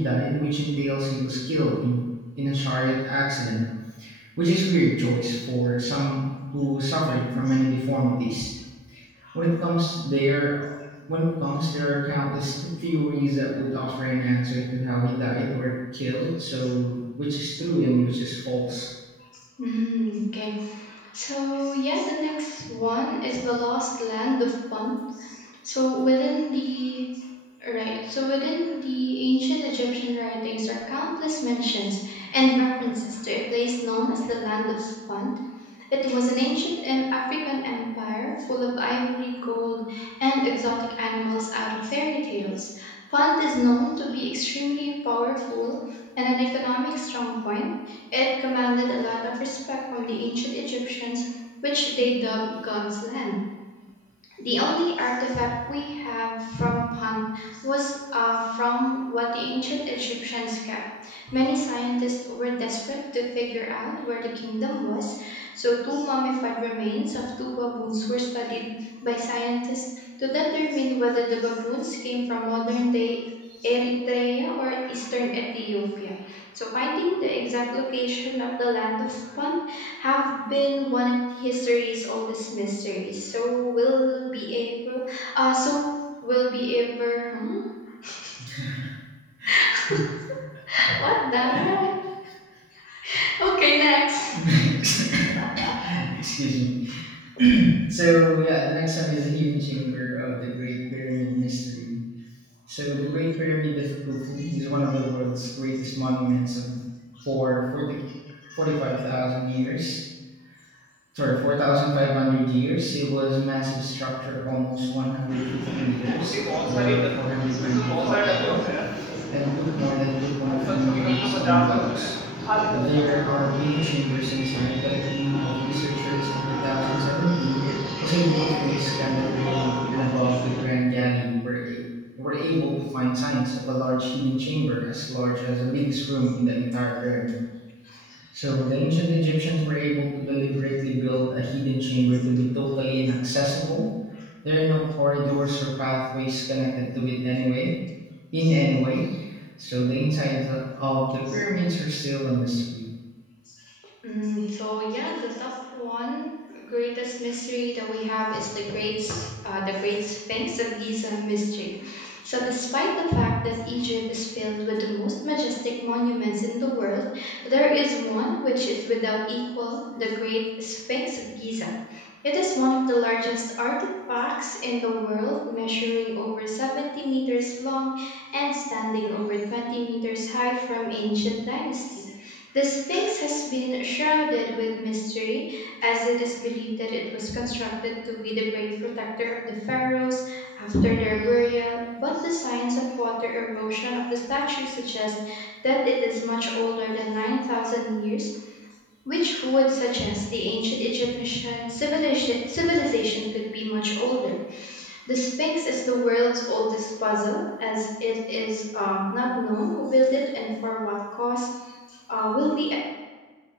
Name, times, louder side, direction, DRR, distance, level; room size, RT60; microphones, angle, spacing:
voice 1, 0.0-2.0 2.4-3.6 4.0-8.5 8.9-9.0 9.3-10.7 11.1-18.9 88.4-88.9 89.4-89.6 89.9-90.0 91.3-91.6 94.3-102.0 102.7-106.8 107.3-108.0 108.6-110.0 111.1-118.6 119.0-127.6 128.0-131.8 132.2-137.3 137.9-143.9 144.4-147.7 148.3-152.8 162.2-162.3, right 1 dB, 60° right, -8 dB, 0.9 m, -25 dB
voice 2, 19.6-27.3 27.6-35.3 36.0-53.4 54.4-73.2 73.6-85.8 86.2-87.6 88.0-88.3 89.5-90.0 90.7-91.9 92.2-92.3 92.7-94.4 95.4-95.7 96.1-96.3 96.9-97.1 107.2-107.3 108.4-108.6 126.5-126.6 137.8-138.2 154.0-198.3 199.1-211.5 212.1-212.7, left 1 dB, 45° left, -2 dB, 0.9 m, -26 dB
sound 1, 115.3-130.6, equal, ahead, 0.7 m, -28 dB
4.3 x 2.9 x 4.1 m, 1.3 s
head